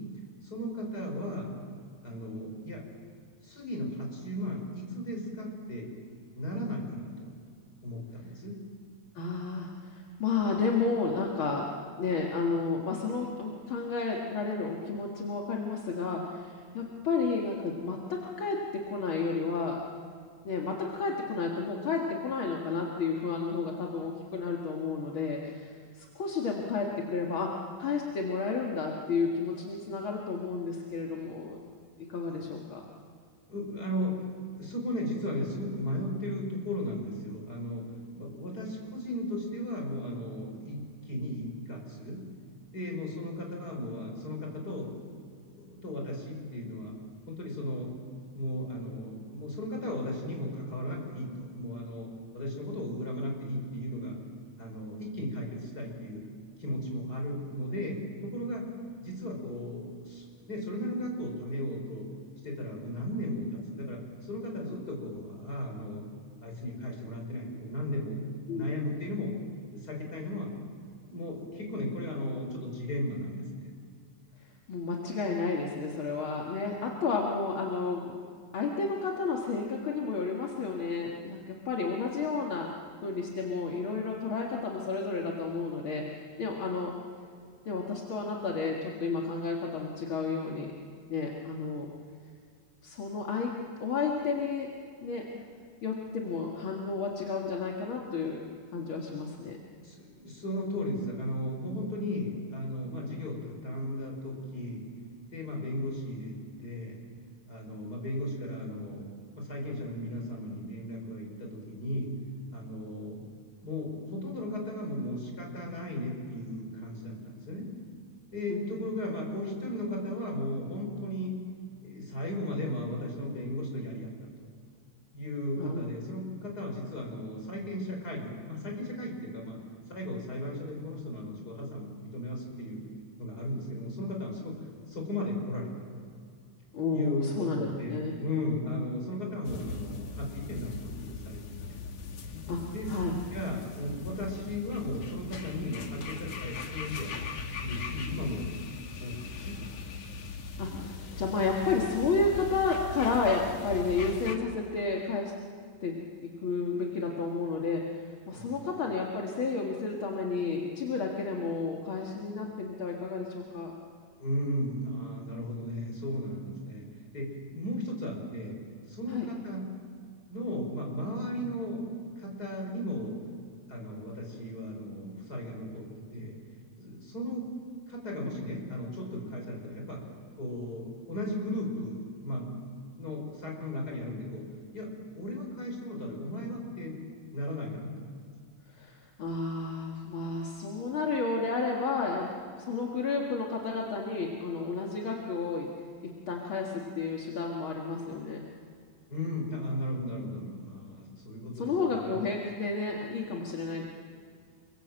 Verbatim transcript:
その方は、あのいや、次のはちじゅうまんいつですかってならないかなと思ったんです。ああ、まあ、でも、なんか、ね、あの、まあ、その考えられるお気持ちも分かりますが、やっぱりなんか全く帰ってこないよりは、ね、全く帰ってこないともう帰ってこないのかなっていう不安の方が多分大きくなると思うので、少しでも帰ってくれば、あ、返してもらえるんだっていう気持ちにつながると思うんですけれども、いかがでしょうか？うあのそこね、実はね、すごく迷ってるところなんですよ。あのわ私個人としては、もうあの一気に一括で、もうその方はもう、その方とと私っていうのは、本当にその、もうあのもうその方は私にも関わらなくていいと、もうあの私のことを恨まなくていいっていうのが、あの一気に解決したいという気持ちもあるので、ところが、実はこう、ね、それなりの額を貯めようとしてたら、もう何年も経つ。だから、その方はずっとこう、ああ、もう、あいつに返してもらってないと、何年も悩むっていうのも避けたいのは、もう結構ね、これはあのちょっとジレンマなんですね。もう間違いないですね、それは。ね、あとはもう、あの、相手の方の性格にもよりますよね。なんかやっぱり同じような風にしても、いろいろ捉え方もそれぞれだと思うので、でもあの、ね、私とあなたでちょっと今考え方も違うように、ね、あの、その相お相手に、ね、よっても反応は違うんじゃないかなという感じはしますね。そその通りです。あのもう本当にあの、まあ、事業を畳んだ時で、まあ、弁護士であの、まあ、弁護士からあの、まあ、債権者の皆様に連絡が行った時にあのもうほとんどの方がもう仕方ないねっていう感じだったんですよね。でところが、まあ、お一人の方はもう本当に最後までは私の弁護士とやり合ったという方で、その方は実はあの債権者会議、まあ、債権者会議っていうか、まあ、最後裁判所でこの人のあの自己破産を認めますっていうのがあるんですけども、その方はそそこまで来られたということで、うん、あのその方はもう発意見なくされていて、で、はい、じゃあ私はもうその方に発見された今もあじゃあまあやっぱりそういう方からやっぱりね優先させて返していくべきだと思うので、まあ、その方にやっぱり誠意を見せるために一部だけでもお返しになってみてはいかがでしょうか。うん、あなるほどね、そうなんですね。でもう一つあって、その方の、はいまあ、周りの方にもあの私はあの負債が残ってて、その方がもしねあのちょっと返されたらやっぱこう同じグループ、まあ、のサークルの中にあるんでこういや俺は返してもらったらお前はってならないなと。ああまあそうなるようであればそのグループの方々にあの同じ額を一旦返すっていう手段もありますよね。うん、あなるほどなるほど。あそういうこと。その方が公平でねいいかもしれない。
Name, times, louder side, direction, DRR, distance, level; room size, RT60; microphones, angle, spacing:
voice 1, 0.4-1.5 2.0-2.8 3.4-5.9 6.4-7.4 7.8-8.6 32.3-32.5 33.5-34.2 34.5-37.9 38.1-42.2 42.7-45.2 45.5-46.9 47.3-47.9 48.3-54.2 54.6-56.2 56.6-58.7 59.0-62.1 62.4-64.0 64.3-66.0 66.4-68.2 68.5-69.4 69.7-70.5 71.0-73.7 99.8-104.9 105.3-107.0 107.5-109.1 109.4-112.1 112.5-113.2 113.6-117.7 118.3-121.3 121.8-124.1 124.4-124.5 125.1-129.6 129.9-132.8 133.2-134.6 134.9-136.0 136.9-141.8 142.3-147.1 147.6-148.5 148.9-149.6 158.3-158.6 164.2-166.9 167.1-168.6 168.9-169.7 170.3-173.2 173.7-176.4 176.8-177.5 177.9-180.0 180.4-182.5 183.0-184.5 184.7-187.0 187.3-188.1 199.1-202.2, left 1 dB, 25° left, 1 dB, 5.7 m, -36 dB
voice 2, 9.1-11.7 12.0-19.8 20.4-31.6 32.1-32.8 68.5-69.1 74.7-78.2 78.5-82.7 83.0-86.9 87.7-90.7 91.1-91.9 92.8-93.5 93.8-94.7 95.0-95.2 95.8-98.4 98.7-99.6 118.5-118.7 125.6-125.8 136.7-138.1 142.5-142.6 142.9-143.2 150.6-155.3 155.8-163.7 169.1-169.3 188.7-195.7 196.0-198.4 201.5-203.9, left 4 dB, 40° left, 0 dB, 2.4 m, -32 dB
sound 1, 139.5-154.4, left 5 dB, 65° left, 3.0 m, -40 dB
29.5 x 23.0 x 7.7 m, 2.2 s
omnidirectional pair, 4.0 m